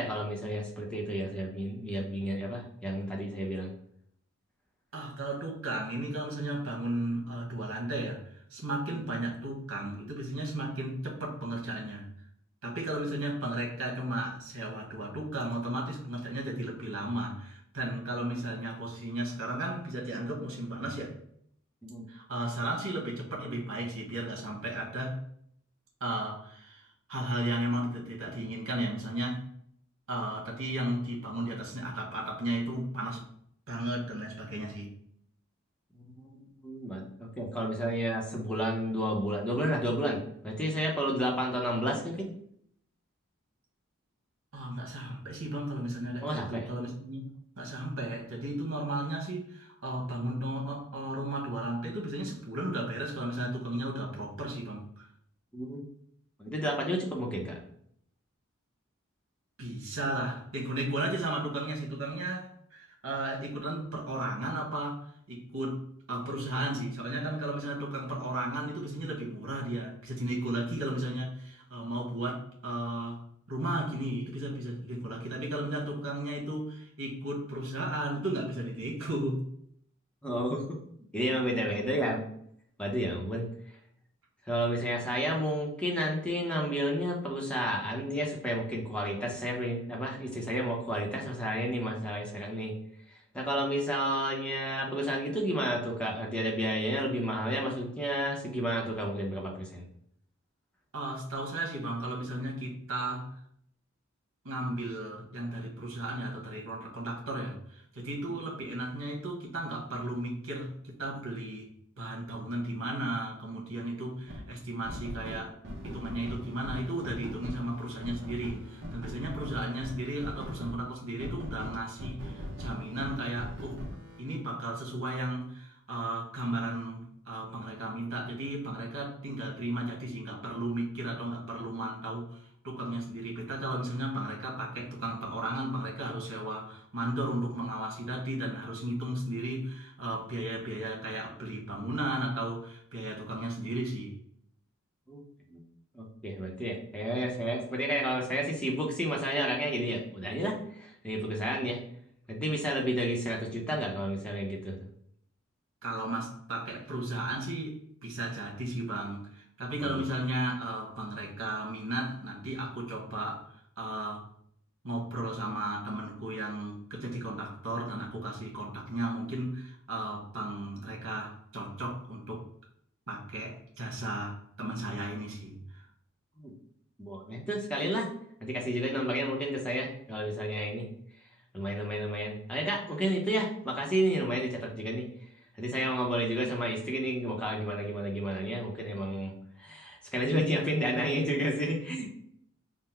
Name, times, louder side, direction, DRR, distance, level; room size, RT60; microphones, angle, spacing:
voice 1, 0.0-3.7 21.8-22.0 35.9-42.3 46.2-46.7 55.5-55.9 56.4-57.6 80.2-80.6 81.1-82.3 82.8-83.5 84.5-92.7 93.3-99.8 108.3-108.4 145.1-145.2 145.5-145.6 145.9-151.9 152.3-154.8 159.8-160.1 176.4-176.5 177.0-178.1 178.4-180.9 181.5-185.1 185.5-189.3 189.6-192.1, equal, 5° left, -1 dB, 0.7 m, -31 dB
voice 2, 4.9-12.1 12.6-21.1 22.1-25.2 26.0-29.4 30.1-33.2 33.7-34.9 44.5-47.2 47.6-55.1 59.6-65.8 66.1-73.2 73.5-79.4 100.9-103.4 104.4-115.6 115.8-123.8 124.2-144.2 155.8-164.3 164.8-172.4 173.1-175.9, right 1 dB, 85° right, -1 dB, 1.2 m, -35 dB
sound 1, 114.3-114.4 114.8-120.8 121.2-124.2, equal, 60° right, 0.8 m, -40 dB
3.7 x 2.1 x 4.3 m, 0.67 s
head